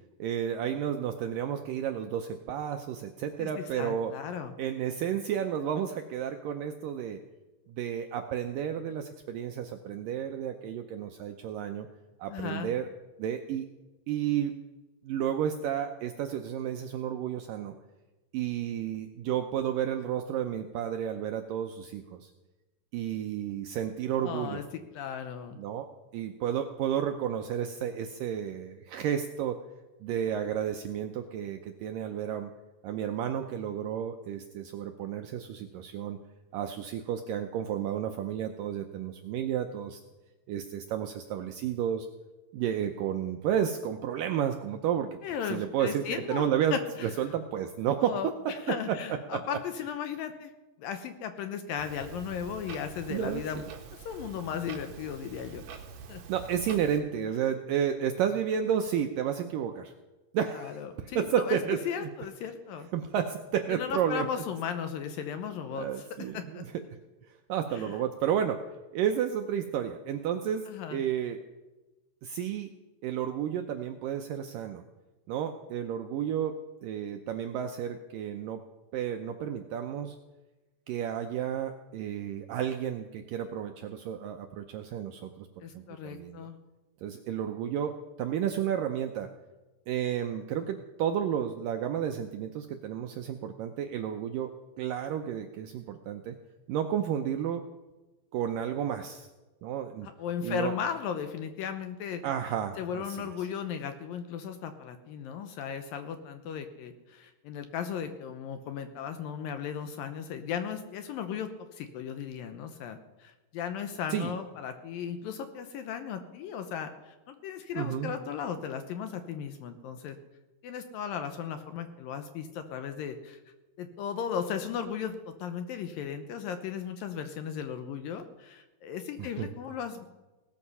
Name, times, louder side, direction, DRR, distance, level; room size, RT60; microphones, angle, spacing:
voice 1, 0.2-4.1 4.6-7.2 7.7-11.9 12.2-12.9 13.2-13.6 14.1-14.5 15.0-17.7 18.3-22.3 22.9-24.6 25.6-29.6 30.0-32.5 32.8-36.2 36.5-40.0 40.5-42.1 42.5-45.1 45.5-46.8 47.0-48.2 48.5-49.0 49.3-49.4 53.1-53.5 56.3-59.9 60.3-62.1 62.9-64.3 65.7-66.8 67.3-68.7 68.9-71.4 72.2-72.7 73.0-74.8 75.3-76.5 76.8-78.6 78.9-80.2 80.9-85.5 85.7-86.5 87.0-89.3 89.9-96.4 96.7-97.6 98.3-99.3 99.6-100.1 100.4-100.7 102.2-103.5 114.1-114.3 117.8-118.1 129.2-129.5, right 9 dB, 80° right, 6 dB, 2.0 m, -32 dB
voice 2, 3.4-4.5 12.3-12.8 24.2-24.6 24.9-25.6 45.2-47.1 48.0-50.5 50.8-53.7 53.9-55.6 56.1-56.2 60.5-62.9 63.7-66.6 67.7-68.0 70.7-71.0 85.6-86.6 100.0-102.2 102.8-120.2 120.6-123.4 123.8-125.1 125.4-130.0, left 7 dB, 75° left, 8 dB, 2.3 m, -36 dB
Clock, 51.8-57.0, right 6 dB, 60° right, 2.8 m, -46 dB
18.0 x 13.0 x 5.6 m, 1.1 s
omnidirectional pair, 4.8 m